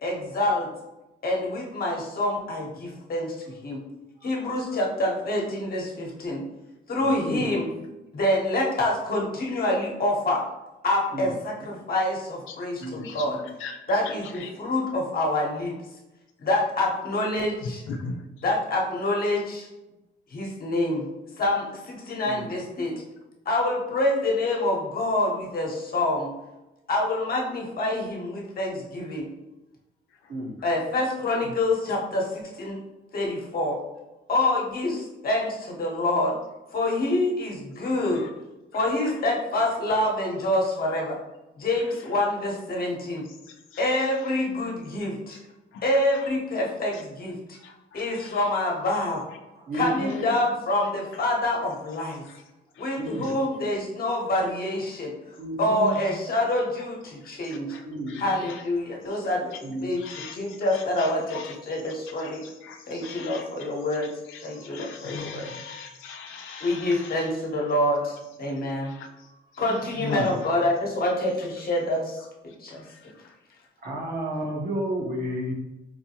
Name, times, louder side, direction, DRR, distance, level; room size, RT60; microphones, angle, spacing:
voice 1, 0.0-0.7 1.2-3.8 4.2-6.4 6.9-7.7 8.1-10.4 10.8-13.5 13.9-15.8 16.4-17.8 18.4-19.7 20.3-21.1 21.4-23.0 23.4-26.3 26.9-29.3 30.6-32.8 33.1-33.8 34.3-36.3 36.7-38.3 38.7-41.2 41.6-43.2 43.8-45.4 45.8-47.6 47.9-49.2 49.7-52.2 52.8-55.1 55.6-57.7 58.2-59.5 59.8-60.0 60.3-62.4 62.9-64.1 64.4-65.5 66.6-68.9 69.6-72.2 72.6-72.8, left 1 dB, 50° left, -1 dB, 1.1 m, -26 dB
voice 2, 12.8-13.2 22.2-22.5 30.3-30.6 47.6-47.8 49.5-50.3 53.0-53.4 55.4-56.0 57.8-58.2 59.6-59.9 64.5-65.1 66.6-67.1 73.8-75.5, right 1 dB, 50° right, -1 dB, 1.0 m, -32 dB
voice 3, 17.6-18.2 38.1-38.3 43.7-44.0 45.7-45.8 47.6-48.4 52.8-52.9 53.2-53.3 57.4-58.6 60.0-60.4 60.7-61.5 62.2-63.4 64.3-67.3 68.8-69.1 70.0-70.3 72.9-73.3, left 5 dB, 85° left, 2 dB, 0.5 m, -38 dB
4.5 x 2.2 x 2.9 m, 0.98 s
cardioid pair, 90°, 20 cm